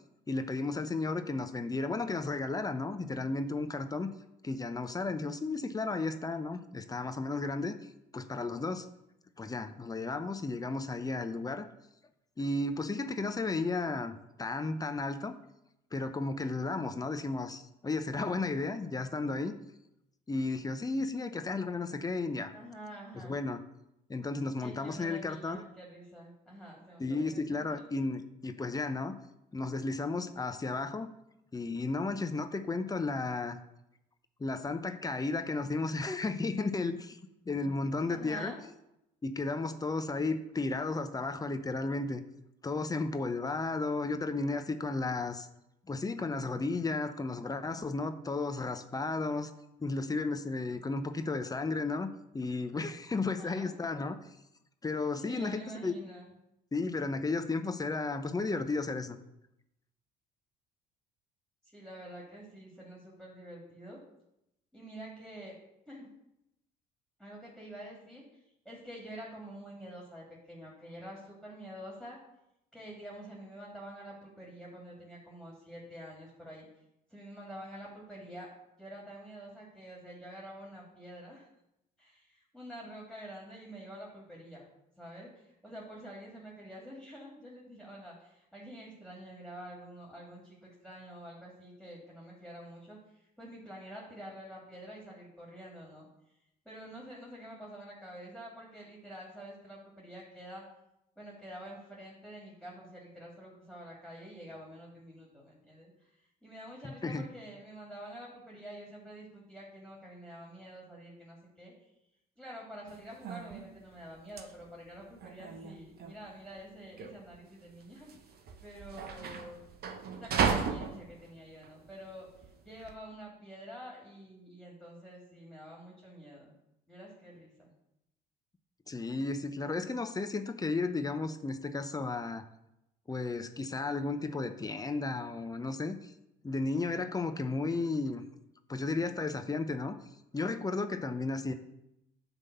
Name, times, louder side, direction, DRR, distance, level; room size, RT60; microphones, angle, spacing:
voice 1, 0.3-4.1 4.4-7.7 8.1-8.9 9.4-11.6 12.4-14.1 14.4-15.3 15.9-19.5 20.3-22.5 23.2-23.6 24.1-25.6 27.0-29.2 29.5-31.1 31.5-33.6 34.4-37.2 37.4-38.5 39.2-42.2 42.6-45.5 45.9-49.5 49.8-52.1 52.3-54.2 54.8-55.9 56.7-59.2 106.8-107.3 128.9-132.4 133.1-136.1 136.4-138.2 138.7-140.0 140.3-141.5, left 3 dB, 15° left, 8 dB, 0.8 m, -33 dB
voice 2, 22.5-23.4 24.6-27.6 38.1-38.6 53.3-53.7 55.2-56.3 61.6-64.0 64.7-65.5 65.9-66.1 67.2-72.2 72.7-76.7 77.1-78.5 78.8-81.5 82.0-84.7 85.0-96.1 96.6-100.6 101.2-106.1 106.4-111.9 112.4-118.3 118.6-119.6 120.1-122.3 122.6-126.5 126.9-127.7, equal, 5° right, -4 dB, 2.8 m, -48 dB
sound 1, 112.9-122.9, right 6 dB, 50° right, 1.0 m, -36 dB
9.8 x 3.6 x 6.9 m, 0.85 s
figure-of-eight pair, 55°, 21 cm